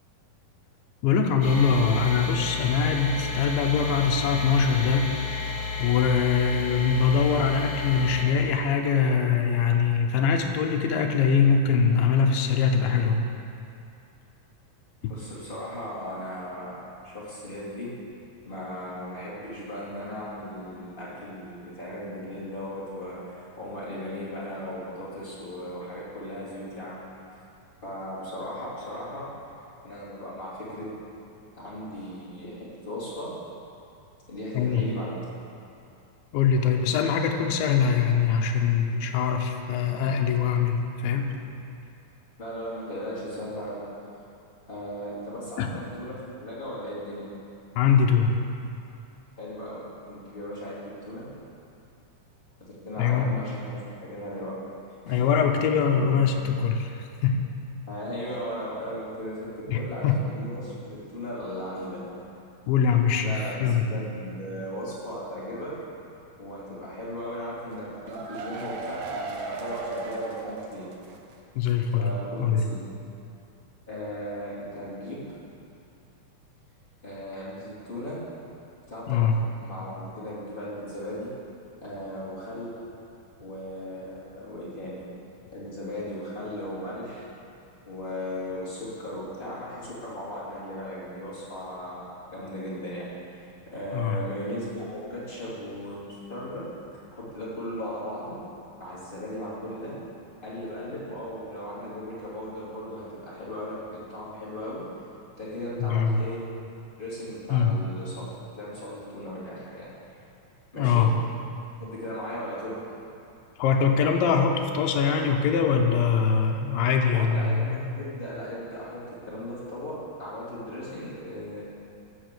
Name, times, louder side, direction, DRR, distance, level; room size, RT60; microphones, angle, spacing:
voice 1, 1.0-5.4 5.8-13.2 34.5-34.8 36.3-41.3 45.6-45.7 47.8-48.4 53.0-53.4 55.1-56.9 57.2-57.5 59.7-60.2 62.7-63.8 71.6-72.1 72.4-72.6 79.1-79.4 93.9-94.2 105.8-106.2 107.5-107.7 110.8-111.1 113.6-117.9, left 6 dB, 80° left, 3 dB, 2.5 m, -23 dB
sound 1, 1.4-8.2, left 3 dB, 55° left, 1.3 m, -32 dB
voice 2, 15.0-17.9 18.5-27.0 27.8-29.3 29.8-30.9 31.5-33.3 34.3-35.2 42.4-43.8 44.7-47.3 49.4-51.3 52.6-54.6 55.1-55.2 55.9-56.1 57.9-62.0 63.2-65.8 66.4-70.9 72.0-72.8 73.9-75.2 77.0-78.2 78.8-79.2 79.6-81.3 81.8-82.9 83.4-85.0 85.5-87.3 87.9-93.5 93.7-96.7 97.1-98.4 98.8-99.9 100.4-104.8 105.4-106.4 107.0-108.3 108.5-110.2 110.7-111.1 111.8-112.8 117.1-121.6, equal, 15° left, -9 dB, 2.1 m, -37 dB
sound 2, 67.7-71.3 71.6-71.7 72.1-72.2, right 3 dB, 75° right, 1.6 m, -36 dB
14.0 x 5.1 x 6.8 m, 2.6 s
omnidirectional pair, 4.3 m